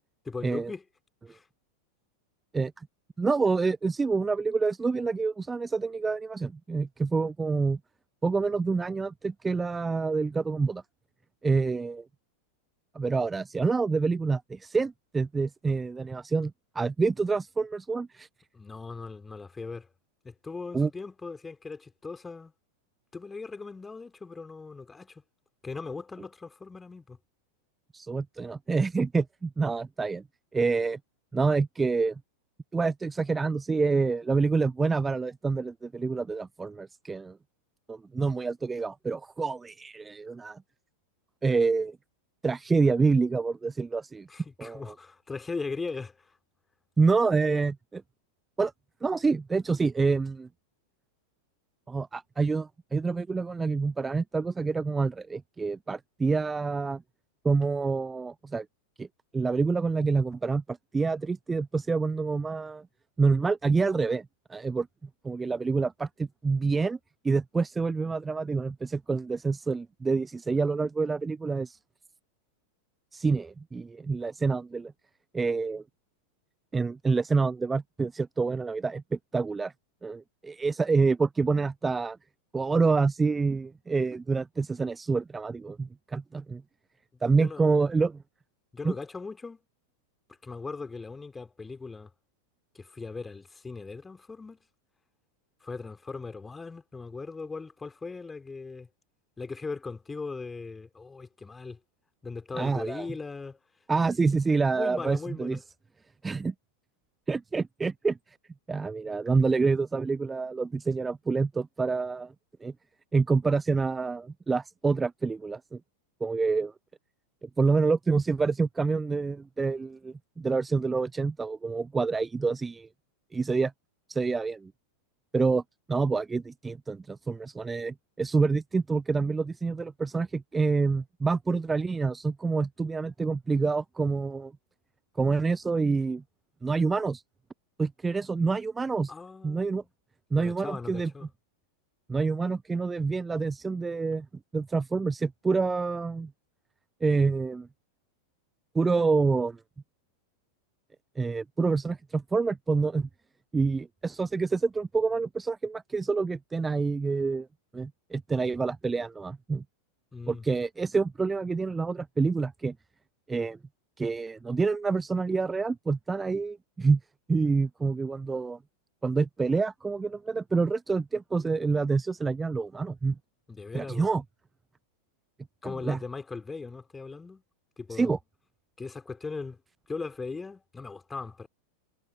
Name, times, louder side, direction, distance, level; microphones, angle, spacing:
voice 1, 0.2-0.8 1.3-1.4 18.5-19.9 20.2-22.5 23.1-25.2 25.6-27.2 44.3-46.4 87.4-87.8 88.7-89.6 90.4-92.1 92.7-94.6 95.6-98.9 99.4-101.8 102.2-103.6 104.7-105.6 139.1-139.9 140.3-141.3 160.1-160.4 173.5-174.1 175.6-177.4 177.8-178.2 178.8-179.6 179.9-181.5, left 4 dB, 10° left, 3.6 m, -39 dB
voice 2, 2.5-2.9 3.2-7.8 8.2-10.8 11.4-12.0 12.9-18.3 20.7-20.9 27.9-30.2 30.5-31.0 31.3-32.2 32.7-37.4 37.9-40.6 41.4-42.0 42.4-44.3 44.6-44.9 47.0-48.0 48.6-48.7 49.0-50.5 51.9-57.0 57.4-58.7 59.0-59.1 59.3-62.9 63.2-67.0 67.2-71.8 73.1-74.9 75.3-75.8 76.7-79.7 80.0-82.2 82.5-86.6 87.2-88.2 88.8-88.9 102.6-103.1 103.9-105.6 106.2-106.5 107.3-108.4 108.7-112.3 112.6-112.7 113.1-115.8 116.2-116.7 117.4-122.9 123.3-123.7 124.1-124.7 125.3-125.6 125.9-134.5 135.2-136.2 136.6-137.2 137.8-139.1 139.4-139.8 140.3-141.1 142.1-144.3 144.5-146.3 147.0-147.7 148.7-149.6 151.2-153.1 153.5-157.5 157.7-159.6 160.3-162.8 163.3-163.6 164.0-167.0 167.3-168.6 169.0-173.2 173.7-174.2 175.6-176.0 177.9-178.2, right 4 dB, 15° right, 0.4 m, -27 dB
figure-of-eight pair, 90°, 0 cm